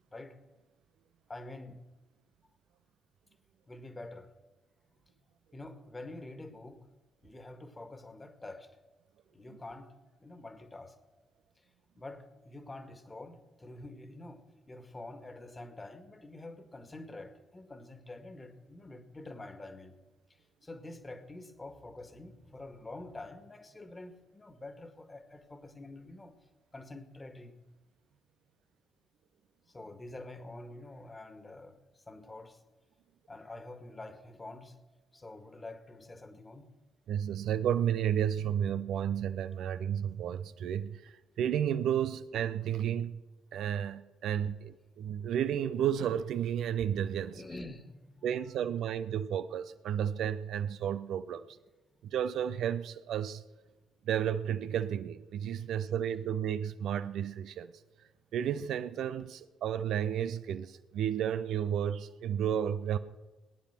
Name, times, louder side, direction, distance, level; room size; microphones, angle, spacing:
voice 1, 0.1-0.4 1.3-1.8 3.7-4.4 5.5-6.9 7.2-8.8 9.3-10.0 10.2-11.0 12.0-20.0 20.6-26.3 26.7-27.6 29.7-32.6 33.3-34.8 35.1-36.7 47.3-48.5, left 2 dB, 25° left, 2.0 m, -47 dB
voice 2, 37.1-43.2 43.5-47.4 48.2-51.5 52.1-53.4 54.1-57.7 58.3-63.0, right 9 dB, 60° right, 0.5 m, -32 dB
19.5 x 10.0 x 5.8 m
figure-of-eight pair, 45°, 0 cm